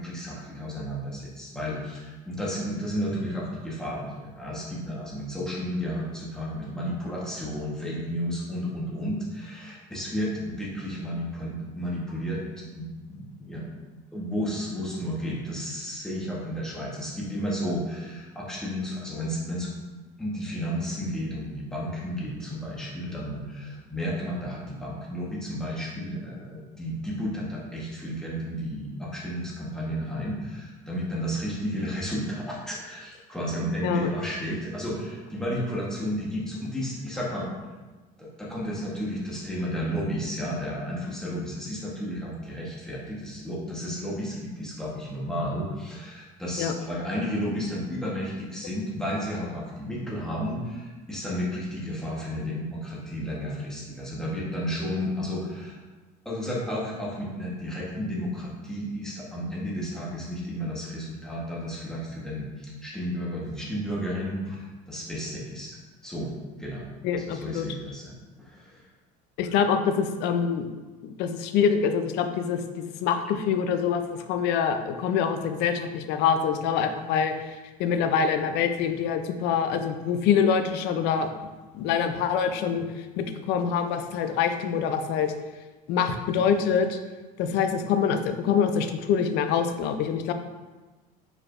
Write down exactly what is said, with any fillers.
wirklich sachlich auseinandersetzt. Weil das sind, das sind natürlich auch die Gefahren hier. Ja, es gibt also mit Social Media heutzutage, mit Manipulation, Fake News und, und, und. Es wird wirklich manipuliert, ja, wo es nur geht. Das sehe ich auch in der Schweiz. Es gibt immer so Abstimmungen, also wenn es um die Finanzen geht, um die Banken geht zum Beispiel, dann merkt man, da hat die Bankenlobby zum Beispiel, die, die buttert da echt viel Geld in die Abstimmungskampagnen rein, damit dann das richtige Resultat quasi am Ende ja. steht. Also die Manipulation, die gibt es. Und dies, ich sag mal, da, da kommt jetzt natürlich das Thema der Lobbys, ja, der Einfluss der Lobbys. Das ist natürlich auch gerechtfertigt. Das, dass es Lobbys gibt, ist, glaube ich, normal. Dass ja. einige Lobbys dann übermächtig sind, weil sie auch die Mittel haben, ist dann wirklich die Gefahr für eine Demokratie längerfristig. Also da wird dann schon, also, also gesagt, auch, auch mit einer direkten Demokratie ist am Ende des Tages nicht immer das Resultat da, das vielleicht für den Stimmbürger oder die Stimmbürgerin das Beste ist. So, genau. Ja, so absolut. Das. Ich glaube auch, dass es, ähm, dass es schwierig ist. Also ich glaube, dieses, dieses Machtgefüge oder sowas, das kommen wir, kommen wir auch aus der Gesellschaft nicht mehr raus. Also ich glaube einfach, weil wir mittlerweile in einer Welt leben, die halt super, also wo viele Leute schon oder leider ein paar Leute schon mitbekommen haben, was halt Reichtum oder was halt Macht bedeutet. Das heißt, das kommt man aus der, bekommt man aus der Struktur nicht mehr raus, glaube ich. Und ich glaube,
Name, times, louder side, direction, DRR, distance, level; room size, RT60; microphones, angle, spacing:
voice 1, 0.0-12.4 12.7-13.6 14.1-19.7 20.2-37.5 38.2-55.8 56.2-65.7 66.0-66.3 66.6-68.1 68.4-68.9 73.2-73.4, equal, 5° left, -5 dB, 1.1 m, -32 dB
voice 2, 67.0-67.7 69.4-70.7 71.0-74.0 74.3-77.3 77.8-81.3 81.7-82.8 83.2-85.3 85.9-87.0 87.4-90.3, left 7 dB, 65° left, 7 dB, 0.5 m, -25 dB
4.6 x 4.5 x 2.5 m, 1.2 s
cardioid pair, 140°, 19 cm